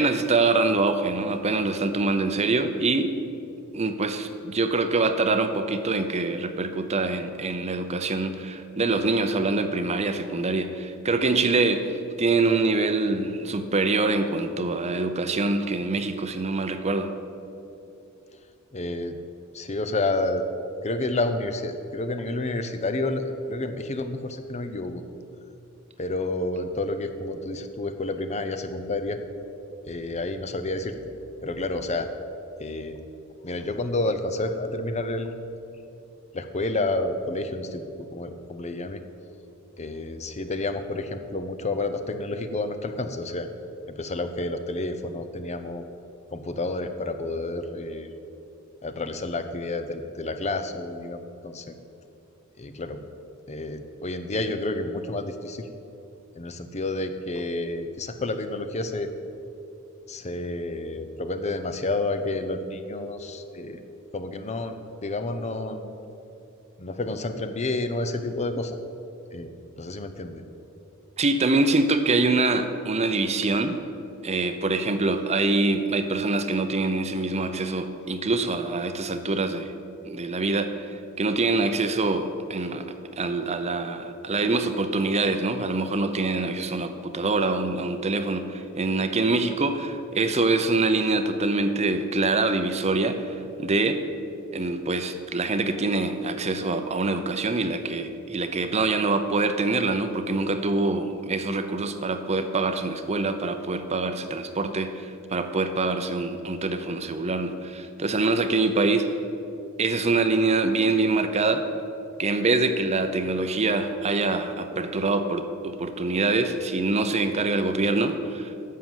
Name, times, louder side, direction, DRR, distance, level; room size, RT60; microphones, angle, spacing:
voice 1, 0.0-3.1 3.7-17.1 71.2-73.8 74.2-79.7 80.0-82.8 83.1-94.0 94.5-109.2 109.8-111.6 112.2-118.5, right 3 dB, 30° right, 8 dB, 0.7 m, -25 dB
voice 2, 18.7-19.2 19.5-20.4 20.8-25.0 26.0-29.2 29.9-31.0 31.4-32.1 32.6-33.0 33.4-35.3 36.3-39.0 39.8-43.5 43.9-45.8 46.3-48.1 48.8-51.7 52.6-53.0 53.5-55.7 56.4-59.1 60.1-63.8 64.1-65.9 66.8-68.8 69.3-69.5 69.8-70.4, left 2 dB, 30° left, 9 dB, 0.7 m, -30 dB
11.0 x 7.6 x 7.3 m, 2.8 s
head